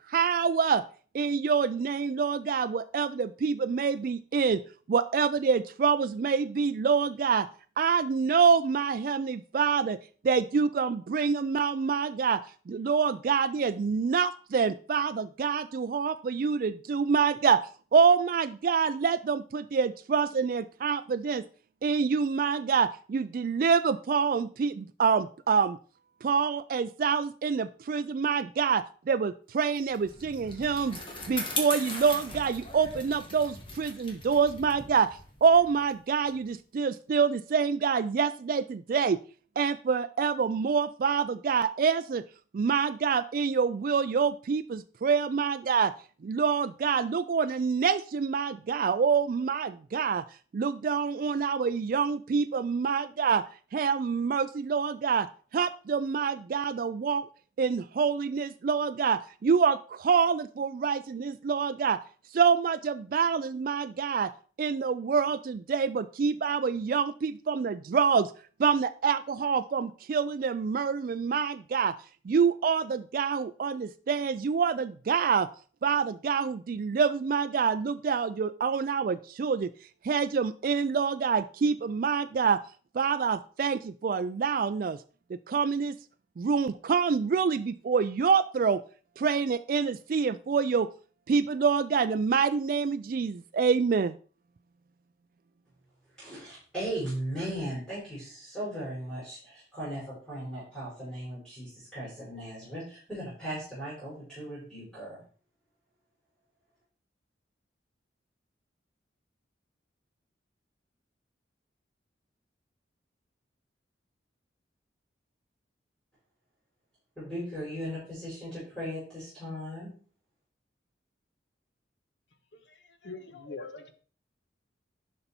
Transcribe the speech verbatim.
power in your name, Lord God, whatever the people may be in, whatever their troubles may be, Lord God. I know, my Heavenly Father, that you can bring them out, my God. Lord God, there's nothing, Father God, too hard for you to do, my God. Oh, my God, let them put their trust and their confidence in you, my God. You deliver Paul and P- um, um, Paul and Silas in the prison, my God. They were praying, they were singing hymns before you, Lord God. You opened up those prison doors, my God. Oh, my God, you're still, still the same God yesterday, today, and forevermore, Father God. Answer, my God, in your will, your people's prayer, my God. Lord God, look on the nation, my God. Oh, my God. Look down on our young people, my God. Have mercy, Lord God. Help them, my God, to walk in holiness, Lord God. You are calling for righteousness, Lord God. So much of violence, my God, in the world today, but keep our young people from the drugs, from the alcohol, from killing and murdering, my God. You are the God who understands. You are the God, Father God, who delivers, my God. Look down your, on our children. Hedge them in, Lord God. Keep them, my God. Father, I thank you for allowing us to come in this room, come really before your throne, praying and interceding for your people, Lord God. In the mighty name of Jesus, amen. Amen. Thank you so very much, Cornette, for praying in that powerful name of Jesus Christ of Nazareth. We're going to pass the mic over to Rebuker. Rebuker, are you in a position to pray at this time? Yes.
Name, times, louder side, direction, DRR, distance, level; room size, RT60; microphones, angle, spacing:
voice 1, 0.1-0.8 1.1-4.6 4.9-7.5 7.8-10.0 10.2-12.4 12.7-17.6 17.9-21.4 21.8-25.8 26.2-31.0 31.3-35.1 35.4-39.2 39.6-42.2 42.5-45.9 46.2-50.2 50.5-53.4 53.7-55.3 55.5-57.3 57.6-62.0 62.3-64.3 64.6-68.3 68.6-71.9 72.3-75.5 75.8-79.7 80.0-82.6 82.9-85.0 85.5-85.9 86.4-88.8 89.2-90.9 91.3-94.1, right 6 dB, 50° right, 10 dB, 0.3 m, -26 dB
Bicycle, 29.8-36.5, left 2 dB, 25° left, 1.9 m, -39 dB
voice 2, 96.2-105.2 117.2-119.9, equal, 5° left, -9 dB, 5.4 m, -37 dB
voice 3, 122.5-123.9, left 3 dB, 70° left, 8 dB, 1.3 m, -43 dB
11.0 x 5.4 x 4.3 m, 0.41 s
head